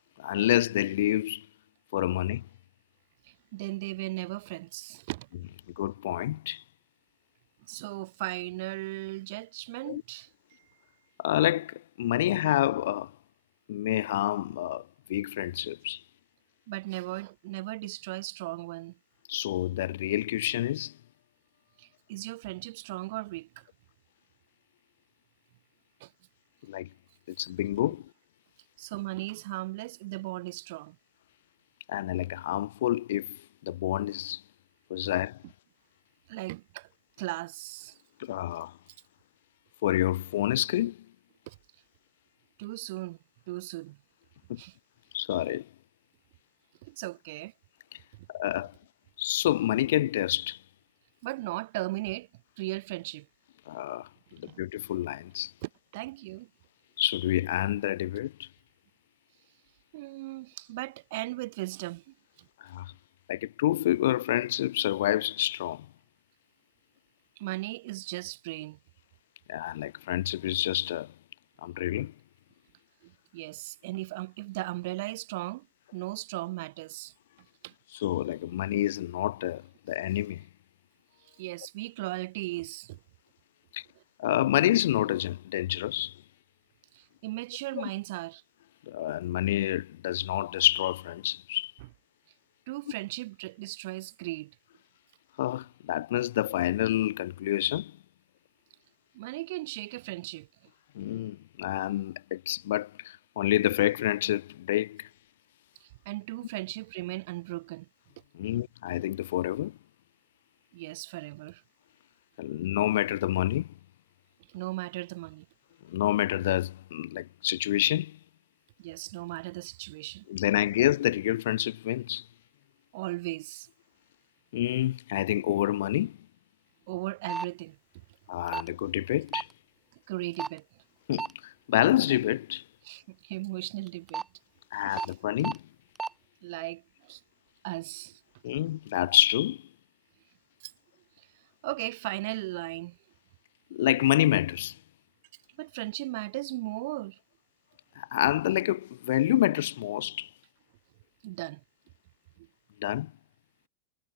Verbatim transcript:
unless they live for money. Then they were never friends. Good point. So, final judgment. Uh, like money have uh, may harm uh, weak friendships. But never never destroy strong one. So the real question is, Is your friendship strong or weak? like, it's a bingo, So money is harmless if the bond is strong. and uh, like harmful if the bond is fragile. Like class. Uh, for your phone screen. Too soon. Too soon. Sorry. It's okay. So money can test But not terminate real friendship. uh, the beautiful lines. Thank you. Should we end the debate? Hmm, but end with wisdom. Uh, like a true fi- uh, friendship survives strong, Money is just brain. and like friendship is just a umbrella. Yes, and if um, if the umbrella is strong, no storm matters. So like money is not uh, the enemy. Yes, weak loyalty is. Uh, money is not a gen- dangerous, Immature minds are. uh, and money does not destroy friendships. True friendship d- destroys greed. Uh, that means the final conclusion. Money can shake a friendship. Mm, and it's but only the fake friendship break. And true friendship remain unbroken. Mm, I think the forever, Yes, forever. no matter the money, No matter the money. no matter the mm, like situation. Yes, no matter the situation. Then I guess the real friendship wins. Always. Mm, I think over money Over everything. and a good debate, Great debate. balanced debate, Emotional debate. and the funny. Like us. Mm, that's true. Okay, final line. Like money matters, But friendship matters more. and the like a value matters most. Done. Done.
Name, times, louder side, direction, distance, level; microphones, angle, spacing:
voice 1, 0.2-1.5 1.9-2.5 5.8-6.6 9.8-10.0 11.2-13.1 13.7-16.0 19.3-20.9 26.7-26.9 27.3-28.0 31.9-33.4 33.6-34.4 34.9-35.4 38.2-38.7 39.8-41.0 44.5-44.6 45.1-45.7 48.3-48.7 49.2-50.6 53.7-55.5 57.0-58.5 62.6-62.9 63.3-65.9 69.5-71.1 71.6-72.1 78.0-80.4 83.7-83.8 84.2-86.2 87.7-87.9 88.9-91.7 95.4-98.0 100.9-105.1 108.3-109.8 112.4-113.7 115.9-118.2 120.3-122.2 124.5-126.2 128.3-129.5 131.1-132.6 134.7-135.6 138.4-139.6 143.7-144.8 148.0-150.3 152.8-153.1, left 13 dB, 80° left, 4.7 m, -28 dB
voice 2, 3.2-5.3 7.6-10.6 16.7-19.0 21.8-23.7 26.0-26.1 28.8-31.0 35.0-35.1 35.4-35.5 36.3-36.9 37.2-38.0 41.5-41.6 42.6-43.2 43.5-44.0 44.6-44.8 46.8-47.5 51.2-52.3 52.6-53.3 54.4-54.6 55.6-56.5 59.9-62.5 67.4-68.8 73.0-75.7 75.9-77.1 77.6-77.7 81.4-83.0 86.9-88.4 92.7-94.5 99.1-100.5 105.8-107.9 110.7-111.6 114.5-115.4 118.8-120.3 122.9-123.7 126.9-127.8 130.1-130.6 132.8-134.2 134.8-135.1 136.4-137.2 137.6-138.2 140.6-140.7 141.2-141.3 141.6-143.0 145.6-147.2 151.2-151.6 152.4-152.5, right 19 dB, 55° right, 6.7 m, -37 dB
sound 1, 127.3-127.5 128.5-128.7 129.3-129.5 130.4-130.6 131.1-131.3 133.9-134.2 135.0-135.1 135.4-135.6 136.0-136.1, right 5 dB, 10° right, 0.5 m, -32 dB
supercardioid pair, 180°, 0 cm